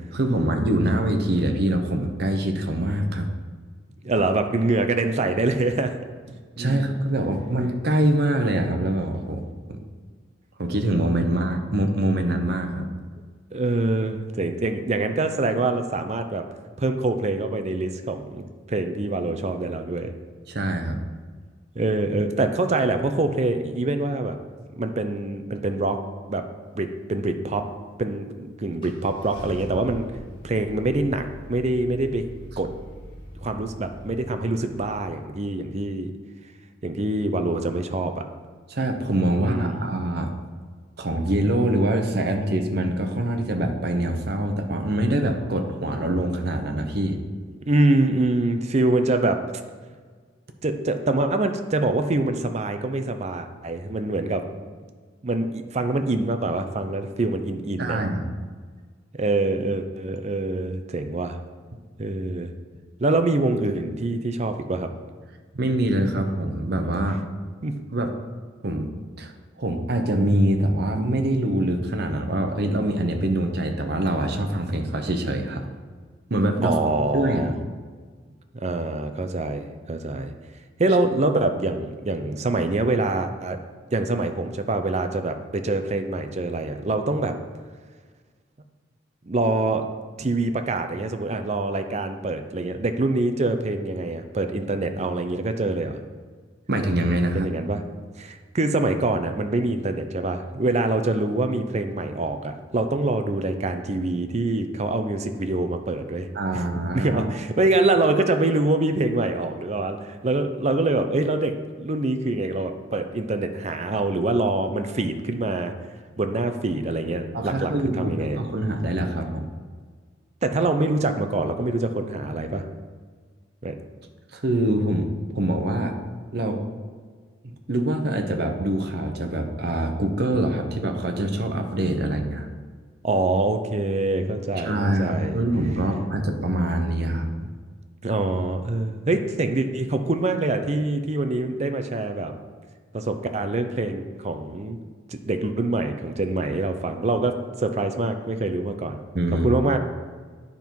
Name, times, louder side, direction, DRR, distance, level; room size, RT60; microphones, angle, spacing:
voice 1, 0.1-3.3 6.6-9.4 9.7-9.8 10.6-12.9 20.5-21.0 38.7-40.3 41.0-47.2 57.8-58.3 65.5-67.2 67.9-68.1 68.6-68.9 69.2-69.3 69.6-75.6 76.3-77.5 96.7-97.5 106.3-107.3 117.3-119.4 124.3-125.1 125.3-125.9 126.3-126.6 127.4-132.5 134.6-137.5 149.1-149.5, right 1 dB, 60° right, 5 dB, 0.9 m, -24 dB
voice 2, 4.0-6.0 6.6-7.0 13.5-16.5 16.8-20.1 21.8-24.4 24.8-26.0 26.3-26.4 26.7-27.7 28.0-30.1 30.4-31.2 31.5-32.3 32.6-32.7 33.4-36.1 36.8-38.2 39.4-39.9 47.7-49.4 50.6-54.4 55.2-58.1 59.2-61.4 62.0-62.5 63.0-64.9 67.6-67.8 76.6-77.5 78.5-80.3 80.8-83.6 83.9-87.3 89.3-89.8 90.2-96.0 97.3-97.8 98.2-106.3 106.5-106.6 106.9-115.7 116.2-118.4 120.4-122.7 123.6-123.8 133.0-135.4 138.0-142.3 142.9-144.8 145.1-149.0 149.4-149.8, right 2 dB, 35° right, 8 dB, 0.6 m, -25 dB
Car / Engine starting, 28.1-28.2 28.8-35.0, equal, 30° left, 1.9 m, -41 dB
9.7 x 5.3 x 4.6 m, 1.5 s
head